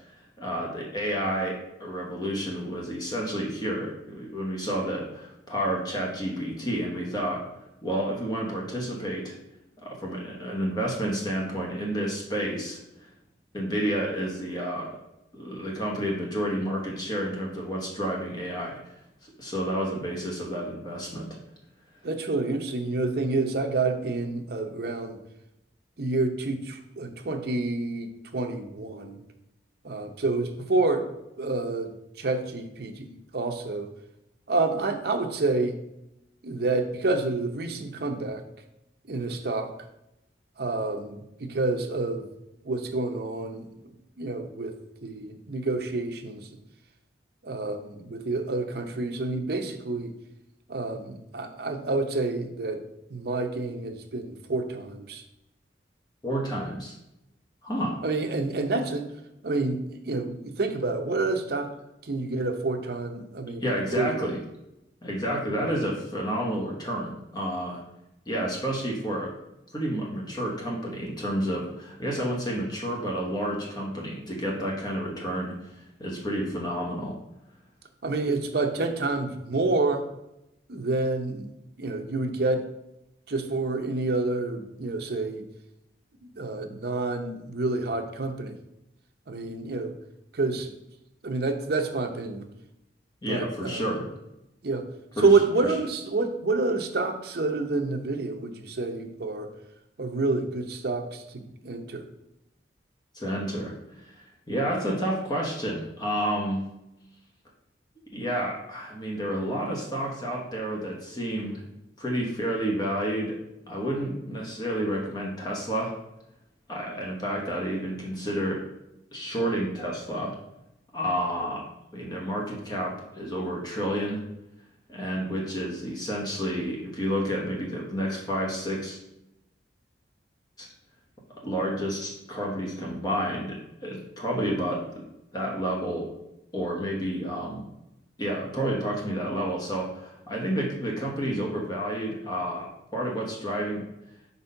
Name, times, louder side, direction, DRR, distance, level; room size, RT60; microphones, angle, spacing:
voice 1, 0.0-7.4 7.8-9.4 9.8-12.8 13.5-15.0 15.3-18.8 19.2-21.3 56.2-56.9 57.6-58.0 63.6-64.4 65.0-67.8 68.3-69.3 69.7-77.2 93.2-94.1 95.2-95.3 103.1-103.7 104.0-106.6 108.1-111.7 112.0-113.4 113.7-115.9 116.7-118.6 119.1-120.3 120.9-121.6 121.9-124.2 124.9-129.0 130.6-130.7 131.3-134.8 135.3-136.1 136.5-137.6 138.2-143.8, equal, 20° left, -2 dB, 1.0 m, -30 dB
voice 2, 22.0-25.2 26.0-29.2 29.8-31.1 31.4-31.9 32.2-33.9 34.5-35.8 36.4-38.4 39.1-39.7 40.6-42.3 42.6-44.7 45.0-46.4 47.4-50.1 50.7-52.8 53.1-55.2 58.0-59.0 59.4-61.7 62.0-64.1 78.0-80.0 80.7-81.5 81.8-82.6 83.3-85.4 86.2-88.6 89.3-89.9 90.3-90.7 91.2-92.5 93.3-93.9 94.6-94.9 95.2-99.5 100.0-102.0, right 3 dB, 60° right, 5 dB, 0.7 m, -28 dB
4.4 x 4.2 x 5.3 m, 0.88 s
head